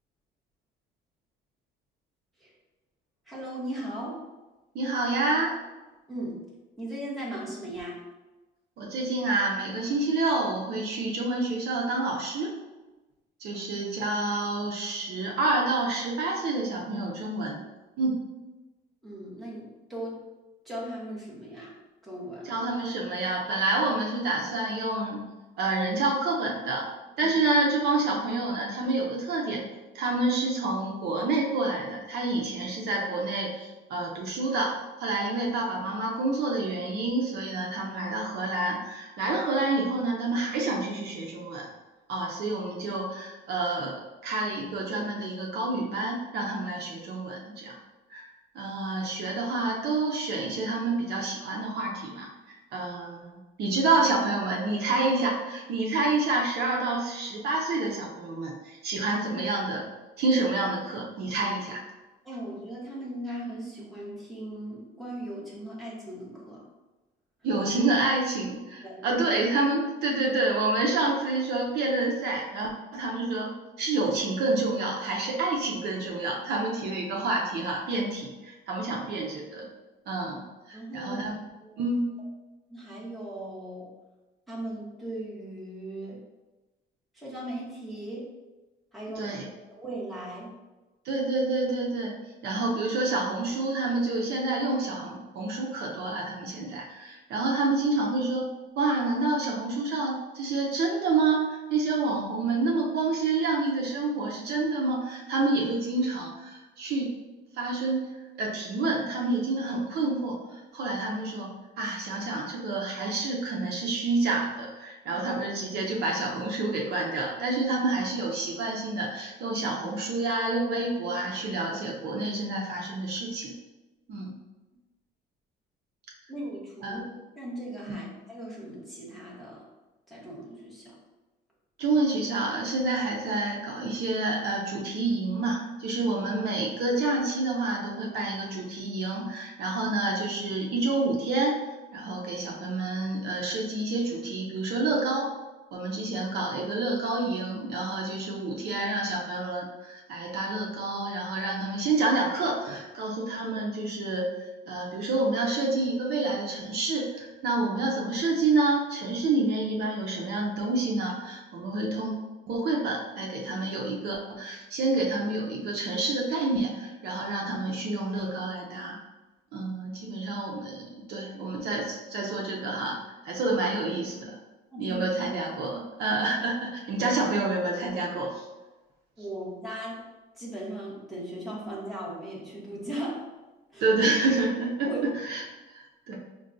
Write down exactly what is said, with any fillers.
Hello，你好。你好呀，嗯，你最近在忙什么呀？我最近啊，每个星期六我会去中文学校当老师，就是教十二到十八岁的小朋友中文。嗯，嗯，那你都教他们什么呀？中文。教他们什么呀？本来我们是打算用呃人教课本的，但是呢，这帮小朋友呢，他们有个特点，他们是从国内过来的，他以前是在国内呃读书的，后来因为爸爸妈妈工作的原因，所以呢，他们来到荷兰。来了荷兰以后呢，他们还想继续学中文啊，所以我们就呃开了一个专门的一个高语班，让他们来学中文，这样。呃，学的话都选一些他们比较喜欢的话题吧。呃，你知道小朋友们，你猜一下，你猜一下，十二到十八岁的小朋友们喜欢怎么样的，听什么样的课？你猜一下。哎，我觉得他们应该很喜欢听关于友情和爱情的课。友情和爱情，啊，对，对他们，对对对，我们上次说辩论赛，然后他们说是友情更重要还是爱情更重要？他们提了一个话题哈，辩题，他们想辩这个，嗯，然后然后他，嗯。还有他们对于社交媒体，还有对未来。对对对对对，然后比如说小红书，他们就现在用小红红书可多了，他们现在，然后他们经常会说，哇，难道小红书上这些真的吗？那些网红们那么光鲜亮丽的生活是真的吗？他们也会经常去发生呃提问，他们也经常很困惑。后来他们说啊，想想这个还是可能是虚假的，然后他们直接就把小红书给关掉了，但是他们还是有习惯性的。用小红书呀，用微博啊，去了解国内正在发生的事情。嗯，那你除了呃，看这个还，还有什么其他的在中文学校？中文学校现在还在搞一些呃主题营嘛，就是我们每个假期的话都会办一个主题营，然后呢就是一周五天，然后给小朋友们呃设计一些主题，比如说乐高，我们之前搞了一个乐高营，然后就是五天让小朋友们来搭乐高，然后让他们先讲讲课，告诉他们就是呃比如说我们要设计一个未来的城市，那我们要怎么设计呢？城市里面一般有什么样的东西呢？我们会通过绘本来给他们有一个，先给他们有一个城市的概念，然后让他们去用乐高来搭。嗯，基本上我们对我们在在做这个哈，还做的蛮有意思的。你有没有参加过？呃，你们家小朋友有没有参加过？我们家基本上等学校放假，我们也去度假。对对对，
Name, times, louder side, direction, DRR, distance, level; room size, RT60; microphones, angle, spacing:
voice 1, 3.3-4.2 6.1-6.4 6.8-8.0 19.0-20.2 20.6-21.7 22.0-22.6 27.2-27.4 62.2-66.6 68.8-69.2 80.7-81.2 81.6-81.8 82.7-83.9 84.5-86.2 87.1-88.3 88.9-89.3 89.7-90.5 126.3-129.7 130.1-130.9 174.7-175.0 177.0-177.1 179.2-180.0 180.3-183.2 183.7-183.8 184.9-185.0, right 1 dB, ahead, -7 dB, 1.1 m, -38 dB
voice 2, 4.7-5.5 8.8-12.5 13.4-17.6 18.0-18.2 22.4-25.3 25.6-26.9 27.2-29.7 29.9-34.7 35.0-41.7 42.1-47.8 48.1-48.3 48.5-59.9 60.2-61.8 67.4-79.7 80.1-80.4 80.7-81.3 81.8-82.2 89.2-89.5 91.0-92.1 92.4-98.5 98.8-107.1 107.6-108.1 108.4-123.5 124.1-124.3 126.8-127.0 127.9-128.0 131.8-141.6 141.9-145.3 145.7-162.1 162.5-169.0 169.5-173.0 173.2-174.4 174.8-178.4 183.8-186.2, right 2 dB, 65° right, -1 dB, 0.7 m, -28 dB
5.9 x 2.2 x 2.5 m, 1.1 s
cardioid pair, 160°, 18 cm